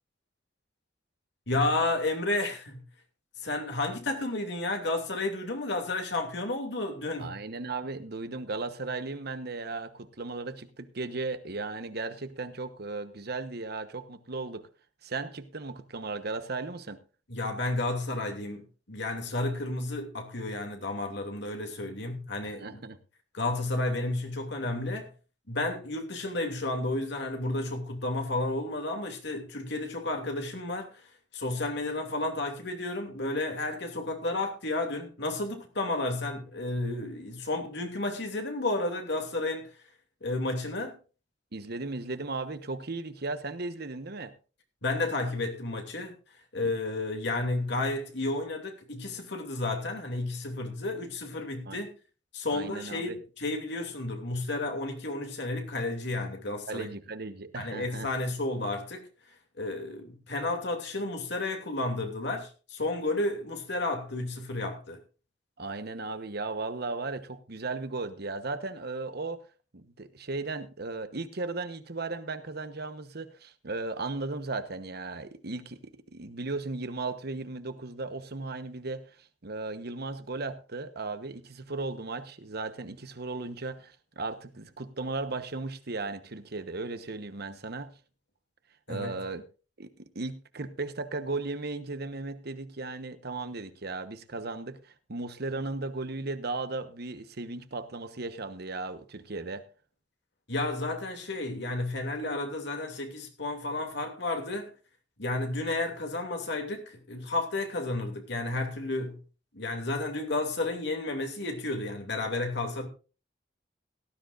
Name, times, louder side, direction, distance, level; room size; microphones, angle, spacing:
voice 1, 1.5-2.9 3.4-7.4 17.3-22.8 23.3-25.1 25.5-39.7 40.2-41.0 44.8-46.1 46.5-51.9 52.3-56.9 57.5-59.0 59.6-65.0 88.9-89.2 100.5-104.7 105.2-109.2 109.5-112.9, left 2 dB, 65° left, 2.7 m, -32 dB
voice 2, 7.2-14.7 15.0-17.0 22.4-23.0 41.5-44.3 46.6-46.7 51.7-51.8 52.5-53.2 56.7-58.1 65.6-69.5 69.7-87.9 88.9-89.4 89.8-99.7, right 3 dB, 60° right, 1.1 m, -36 dB
17.5 x 13.0 x 2.6 m
head